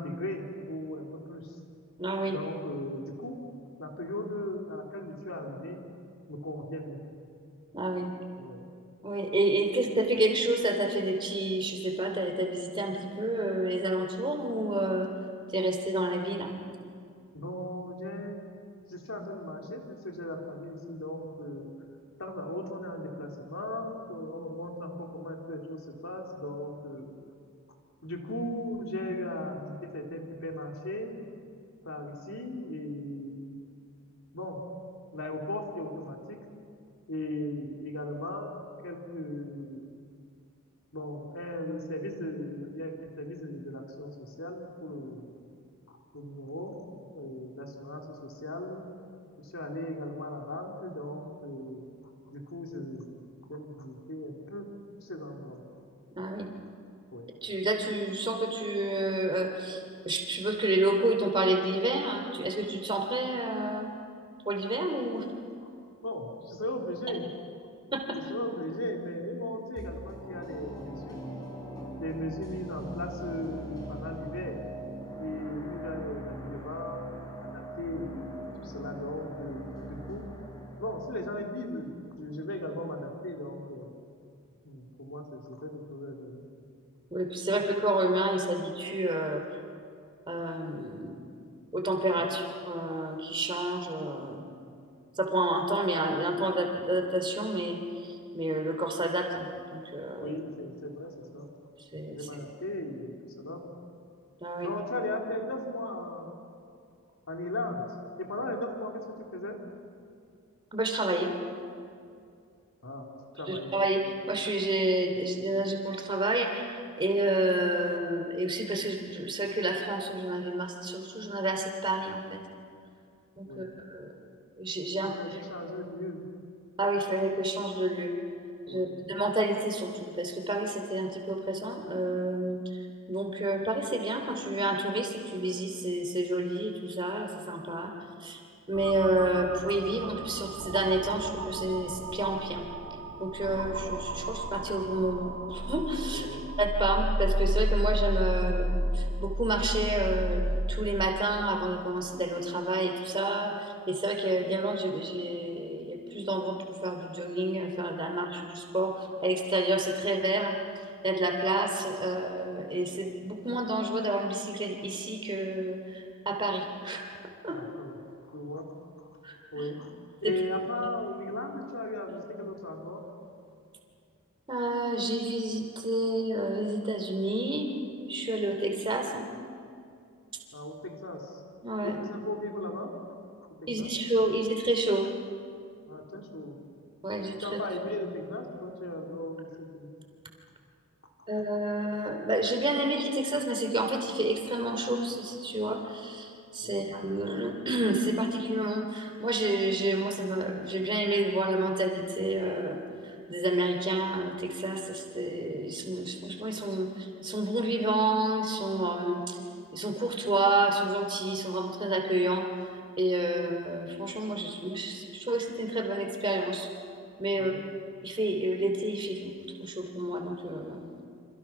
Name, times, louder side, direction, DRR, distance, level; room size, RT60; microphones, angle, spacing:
voice 1, 0.0-1.4 2.3-3.4 3.8-5.8 6.3-7.0 8.4-8.7 17.3-18.5 18.9-21.7 22.2-27.1 28.0-31.1 31.8-33.6 34.3-34.6 35.1-36.4 37.1-39.9 40.9-45.4 46.1-46.8 47.1-48.9 49.4-51.9 52.3-53.2 53.5-54.7 55.0-55.6 57.1-57.3 66.0-67.3 68.1-71.2 71.9-74.6 75.2-77.1 77.5-80.2 80.8-83.9 84.6-86.4 92.2-92.3 100.2-101.5 102.1-103.6 104.6-106.3 107.3-107.9 108.2-109.6 112.8-113.7 123.4-123.7 125.0-126.2 128.7-129.0 146.1-146.4 167.5-168.0 168.3-168.7 169.5-169.9 170.2-173.0 180.5-181.4 181.8-182.9 183.6-183.9 185.9-186.6 187.4-190.0 196.6-196.9 217.3-217.6, left 1 dB, 75° left, 1 dB, 3.5 m, -37 dB
voice 2, 2.0-2.4 7.7-8.1 9.0-15.1 15.5-16.6 56.2-56.5 57.4-63.9 64.4-65.3 67.9-68.2 87.1-89.4 90.3-91.3 91.7-94.4 95.2-97.8 98.0-100.4 101.9-102.2 104.4-104.7 110.7-111.3 113.5-122.4 123.4-124.2 124.6-125.1 126.8-128.1 128.7-132.6 133.1-137.9 138.2-138.4 138.7-142.7 143.2-146.3 146.6-150.4 150.7-160.5 161.0-167.1 167.4-167.6 169.2-169.7 170.2-170.3 174.5-177.7 178.0-179.3 181.6-182.0 183.7-185.1 187.0-187.6 191.3-202.8 203.0-209.4 209.7-212.7 213.0-216.7 217.2-217.5 218.0-219.3 219.6-220.9, right 1 dB, 25° right, 4 dB, 3.0 m, -30 dB
sound 1, 69.8-82.8 83.2-83.3, right 1 dB, 20° left, 4.1 m, -42 dB
sound 2, 138.7-151.0, right 1 dB, 60° right, 2.0 m, -32 dB
29.5 x 26.5 x 6.0 m, 2.3 s
head